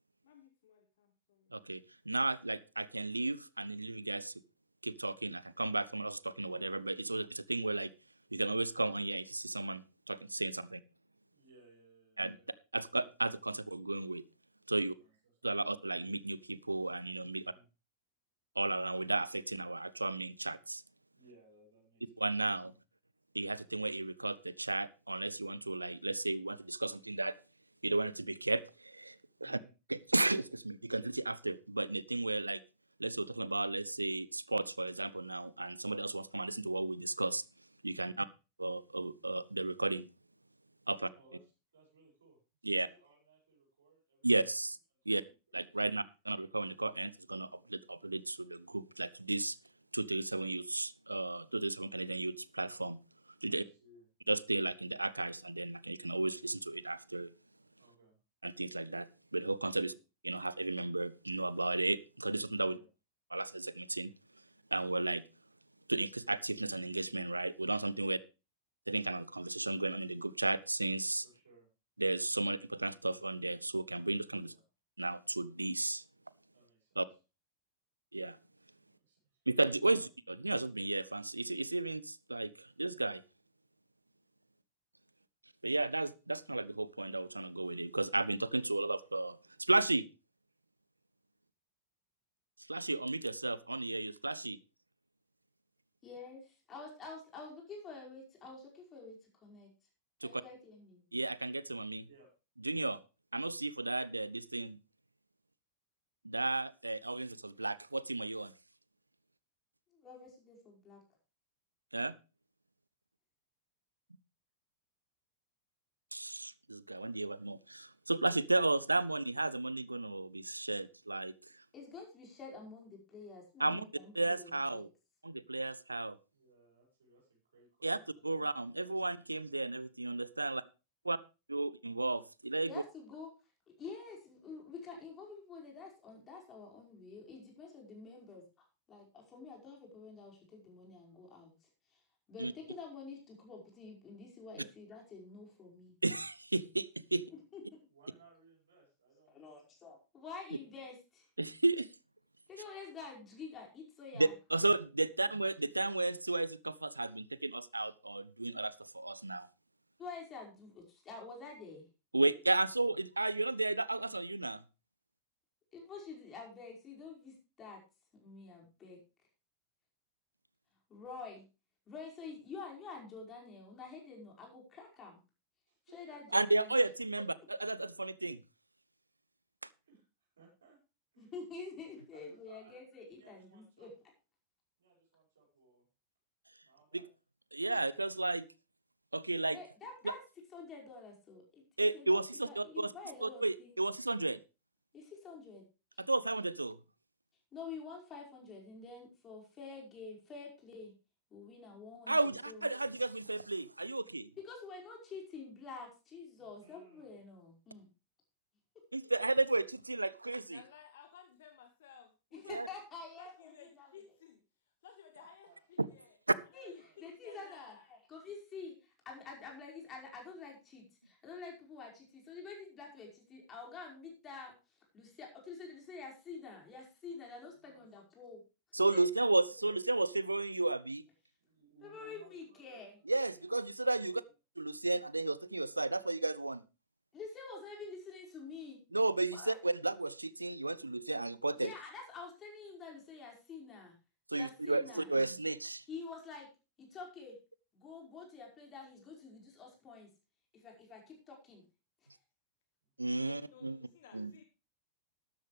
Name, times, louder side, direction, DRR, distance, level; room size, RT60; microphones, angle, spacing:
voice 1, 0.2-1.5 210.5-212.8 213.2-216.2 216.4-217.9 253.2-254.4, left 8 dB, 60° left, 8 dB, 1.1 m, -58 dB
voice 2, 1.5-4.3 4.8-7.9 8.3-10.8 12.2-12.4 12.7-14.2 14.7-14.9 15.4-17.4 18.6-20.8 22.2-22.7 23.3-27.3 27.8-29.2 29.4-29.6 29.9-32.6 33.0-37.4 37.8-38.3 38.6-40.1 40.9-41.1 42.6-42.9 44.2-44.8 45.1-45.2 45.5-49.6 49.9-53.0 53.4-53.6 54.3-57.3 58.4-59.9 60.2-62.8 63.3-64.1 64.7-65.2 65.9-68.2 68.9-71.2 72.0-74.5 75.0-76.0 77.0-77.1 78.1-78.4 79.5-83.2 85.6-90.1 92.7-94.6 100.2-100.4 101.1-102.1 102.6-103.0 103.3-104.8 106.2-108.5 111.9-112.1 116.1-121.3 123.6-123.9 124.1-124.9 125.2-126.2 127.8-128.0 128.2-130.6 131.1-131.2 131.5-132.7 142.4-142.5 146.0-147.2 151.4-151.9 154.1-159.5 162.1-164.6 176.3-178.4 187.5-188.5 189.1-189.6 191.8-192.9 193.2-194.4 196.0-196.8 202.1-204.3 208.9-210.6 212.5-212.7 215.8-215.9 228.7-231.0 233.1-234.2 234.6-236.6 238.9-241.7 244.3-245.8 253.0-253.8 254.1-254.3, right 2 dB, 85° right, 20 dB, 0.5 m, -33 dB
voice 3, 11.3-12.5 14.8-15.2 15.4-15.5 17.3-17.7 21.1-22.6 29.4-29.7 37.9-38.2 41.1-44.4 44.9-45.3 45.7-46.0 53.5-54.1 57.8-58.2 59.7-60.0 62.6-62.9 68.0-68.2 71.2-71.7 74.4-74.7 76.5-77.0 78.8-79.4 79.8-80.1 102.0-102.3 126.3-129.5 147.9-149.7 175.7-176.4 179.8-180.8 181.1-181.3 182.1-182.8 183.1-183.9 184.8-185.9 186.6-187.1 206.3-207.2 215.1-215.7 216.8-217.1 227.5-227.9 231.4-234.2 252.8-253.5, right 3 dB, 70° right, -2 dB, 5.3 m, -64 dB
voice 4, 96.0-96.4 96.7-99.7 100.2-101.0 109.9-111.0 121.7-124.8 132.7-133.3 133.7-142.0 142.3-145.9 147.5-147.6 149.3-151.3 152.5-154.3 160.0-161.9 165.7-167.8 168.1-169.0 170.9-171.4 171.9-175.2 175.9-176.8 181.2-183.9 187.9-188.0 189.5-190.2 190.5-191.6 191.9-193.8 194.9-195.6 195.9-196.0 197.5-200.9 201.3-202.7 204.4-207.9 212.3-213.9 216.5-216.7 217.0-224.5 224.9-228.4 231.8-233.0 237.1-238.8 239.3-239.6 241.5-243.9 244.3-245.1 245.9-246.5 246.8-247.4 247.7-250.1 250.5-251.6, left 4 dB, 25° left, -1 dB, 5.3 m, -48 dB
13.0 x 11.5 x 3.3 m, 0.30 s
figure-of-eight pair, 90°, 0 cm